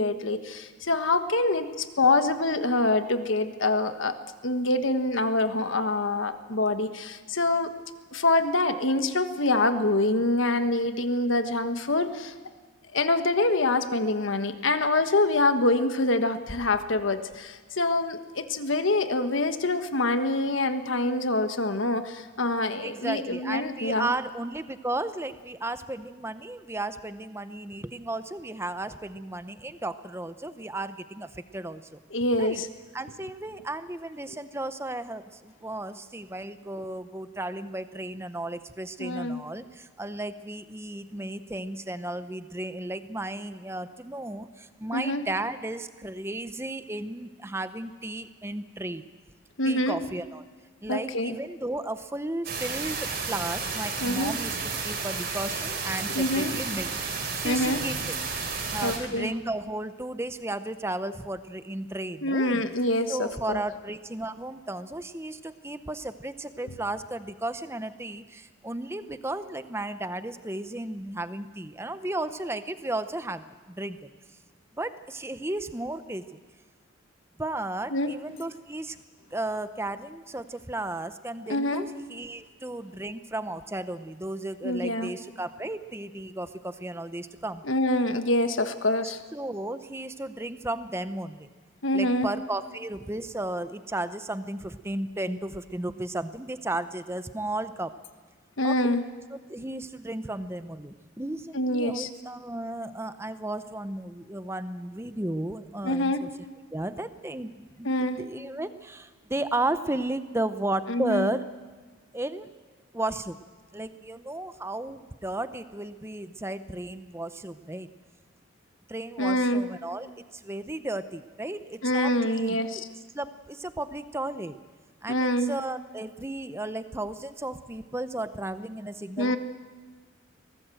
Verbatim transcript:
immediately. So how can it's possible uh, to get uh, uh, get in our uh, body? So for that, instead of we are going and eating the junk food, end of the day we are spending money, and also we are going for the doctor afterwards. So it's very uh, wasted of money and times also, no. uh, we, Exactly. And when, we yeah. are only because like we are spending money, we are spending money in eating also, we have are spending money in doctor also, we are getting affected also. Right. Yes. And same way, and even recently also I have uh, see while go, go traveling by train and all, express train and Mm. all, uh, like we eat many things and all we drink. Like my uh, to know, my Mm-hmm. dad is crazy in having tea in tray, tea, coffee and all. Mm-hmm. Like even Okay. though a full filled flask, my mom used to Mm-hmm. keep a decoction and separately Mm-hmm. milk. She used to keep it. Mm-hmm. Now to drink Okay. a whole two days, we have to travel for tra- in train, right? Mm, yes, So of for course. our reaching our hometown, so she used to keep a separate separate flask, a decoction and a tea, only because like my dad is crazy in having tea. You know, we also like it. We also have it, drink it, but she, he is more crazy. But even though he's uh, carrying such a flask, and then though Mm-hmm. he used to drink from outside only, those uh, like they Yeah. used to come, right? Tea, tea, coffee, coffee, and all they used to come. Mm, yes, of course. So he used to drink from them only. Like per Mm-hmm. coffee rupees, uh, it charges something fifteen, ten to fifteen rupees something. They charge it a small cup. Okay, Mm. so he used to drink from them only. Recently, also, Yes. uh, uh, I watched one movie, uh, one video uh, in social Mm-hmm. media that they, they Mm. even they are filling the Mm-hmm. water in washroom. Like you know how dirt it will be inside train washroom, right? Train washroom and Mm. all, it's very dirty, right? It's not Mm. clean. Yes. It's a, it's a public toilet, and it's uh, Mm. every uh, like thousands of peoples are traveling in a single Mm.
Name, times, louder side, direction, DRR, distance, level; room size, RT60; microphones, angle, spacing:
voice 1, 0.0-4.2 4.4-7.7 8.1-12.3 12.9-24.1 32.1-32.7 34.3-34.4 39.0-39.4 44.9-45.2 49.6-50.0 50.9-51.4 54.0-54.4 56.1-56.6 57.4-57.8 58.8-59.3 62.2-63.6 66.6-66.8 77.9-78.1 81.5-81.8 84.6-85.1 87.6-89.2 91.8-92.3 98.6-99.0 101.5-102.1 105.8-106.2 107.8-108.2 110.9-111.3 119.2-119.6 121.8-122.9 125.1-125.5 129.2-129.4, left 2 dB, 75° left, 9 dB, 1.4 m, -25 dB
voice 2, 22.8-32.0 32.4-32.6 32.9-49.1 49.6-50.4 50.8-56.9 57.3-58.0 58.7-62.6 63.1-74.1 74.8-76.4 77.4-79.0 79.3-87.6 89.0-91.5 91.9-97.9 98.6-98.9 99.5-106.3 106.7-107.9 108.2-111.4 112.1-112.5 112.9-113.4 113.7-117.9 118.9-122.8 123.1-124.6 125.0-129.4, right 1 dB, 10° right, 11 dB, 0.8 m, -34 dB
sound 1, 52.4-59.0, right 5 dB, 50° right, 4.2 m, -32 dB
23.5 x 18.5 x 7.8 m, 1.4 s
head